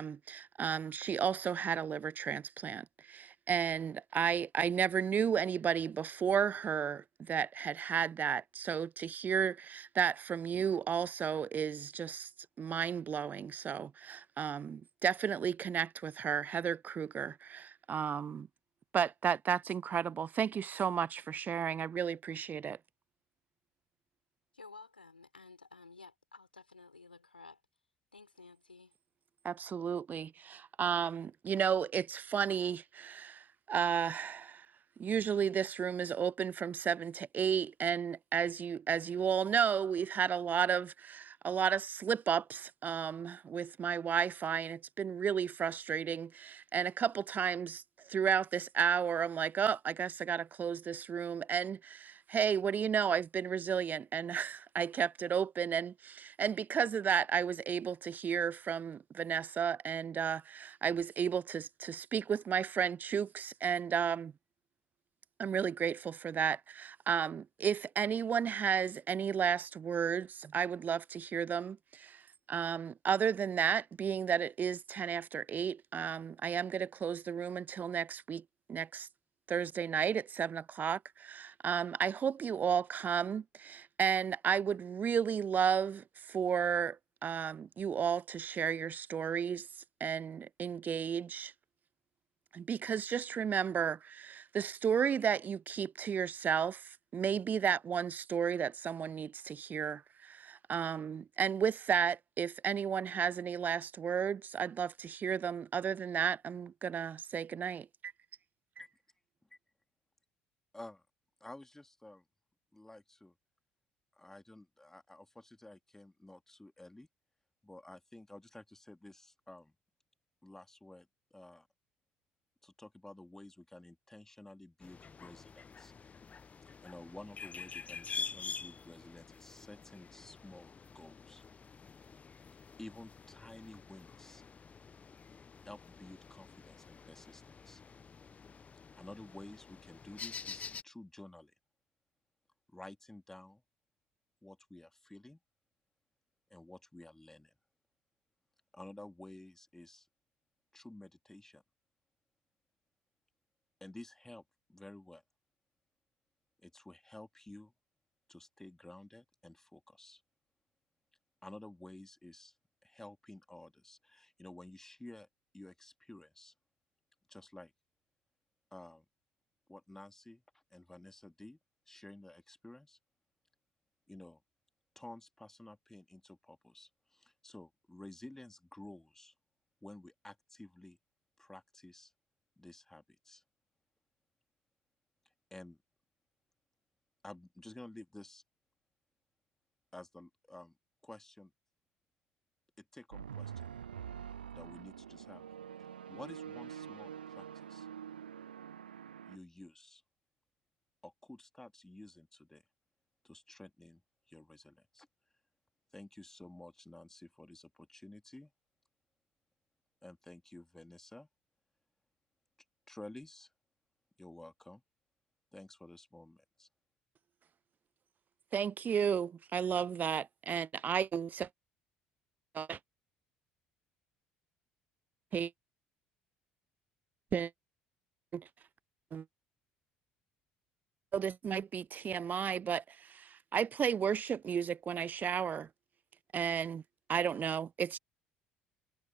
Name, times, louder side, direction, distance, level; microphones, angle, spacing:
voice 1, 0.0-12.3 12.6-18.5 18.9-22.8 29.4-34.7 35.0-47.8 48.1-64.3 65.4-72.2 72.5-78.4 78.7-79.1 79.5-87.0 87.2-89.7 90.0-91.5 92.5-108.1 218.5-221.5 222.5-222.8 225.3-225.5 227.3-227.5 228.3-228.4 229.1-229.2 231.1-235.7 236.3-236.8 237.1-238.0, right 7 dB, 35° right, 0.8 m, -33 dB
voice 2, 24.5-27.6 28.1-28.9, left 4 dB, 85° left, 5.1 m, -54 dB
voice 3, 110.7-111.1 111.4-112.3 112.7-113.4 114.1-117.1 117.6-119.7 120.4-121.7 122.6-125.9 126.8-131.4 132.8-134.4 135.6-137.8 138.9-141.5 142.7-143.6 144.4-145.4 146.5-147.5 148.7-150.1 150.7-151.6 153.8-155.2 156.6-157.7 158.3-160.2 161.4-162.5 162.8-165.3 165.5-166.5 167.3-167.7 168.7-169.0 169.7-170.4 170.7-171.6 171.9-173.0 174.1-174.4 174.9-179.3 179.8-181.0 181.4-182.1 182.6-183.4 185.5-185.8 187.2-188.4 189.9-190.8 191.0-191.5 192.8-193.7 194.5-195.5 195.8-197.9 199.3-200.0 201.0-202.6 203.2-204.0 204.3-205.1 205.9-208.5 210.0-211.3 212.9-213.5 214.2-214.8 215.5-216.7, left 1 dB, 10° left, 3.1 m, -52 dB
sound 1, 124.8-140.8, left 5 dB, 30° left, 0.9 m, -47 dB
sound 2, 193.1-199.4, right 8 dB, 80° right, 0.4 m, -46 dB
figure-of-eight pair, 55°, 5 cm